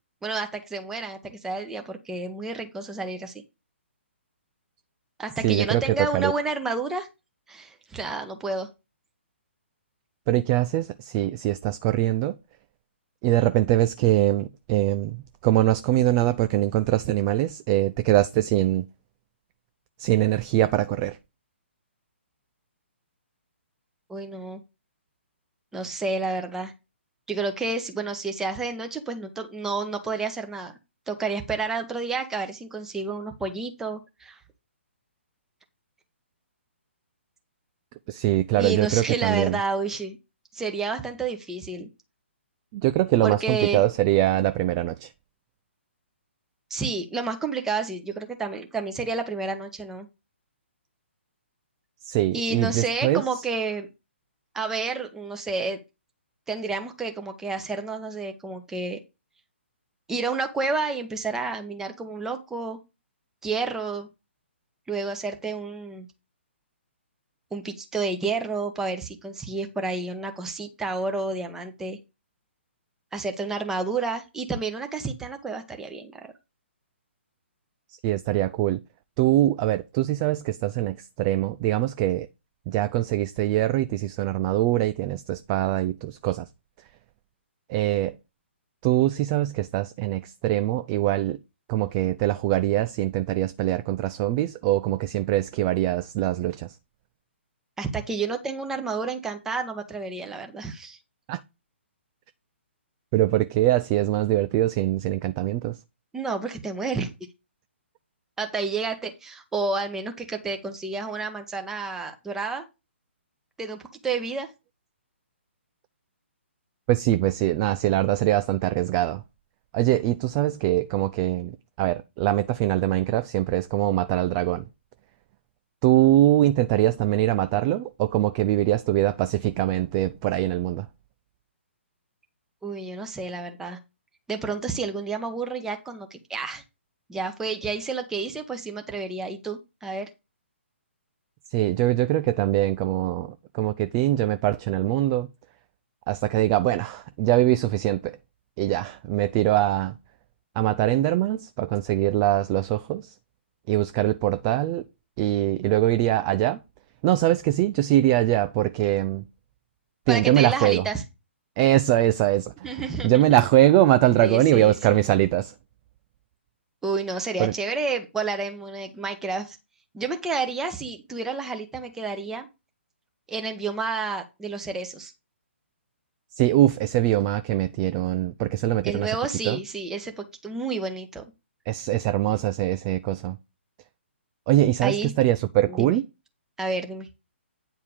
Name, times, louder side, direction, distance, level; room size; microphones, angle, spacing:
voice 1, 0.2-3.4 5.2-7.1 7.5-8.7 24.1-24.6 25.7-26.7 27.3-30.8 31.1-34.4 38.5-40.2 40.5-41.9 43.2-43.8 46.7-50.1 52.3-53.9 54.5-55.8 56.5-59.0 60.1-62.8 63.4-64.1 64.9-66.1 67.5-72.0 73.1-76.3 97.8-101.0 106.1-107.1 108.4-112.6 113.6-114.5 132.6-133.8 134.3-136.6 137.1-140.1 160.1-161.0 162.6-163.2 164.2-165.0 166.8-169.6 169.9-172.5 173.3-175.1 178.8-181.2 184.8-185.1 185.7-186.0 186.6-187.1, right 4 dB, 5° right, 1.1 m, -30 dB
voice 2, 5.4-6.3 10.3-12.4 13.2-18.8 20.0-21.2 38.1-39.6 42.7-45.1 52.0-53.3 78.0-78.8 79.2-82.3 82.7-86.5 87.7-88.1 88.8-91.4 91.7-96.8 101.3-101.4 103.1-105.8 116.9-119.2 119.7-124.6 125.8-130.9 141.5-145.3 146.1-148.2 148.6-150.0 150.6-153.1 153.7-154.8 155.2-156.6 157.0-159.3 160.1-160.9 161.6-165.5 167.4-167.5 176.4-179.6 181.7-183.4 184.5-186.0, right 14 dB, 25° right, 0.4 m, -22 dB
9.7 x 4.6 x 4.9 m
figure-of-eight pair, 130°, 7 cm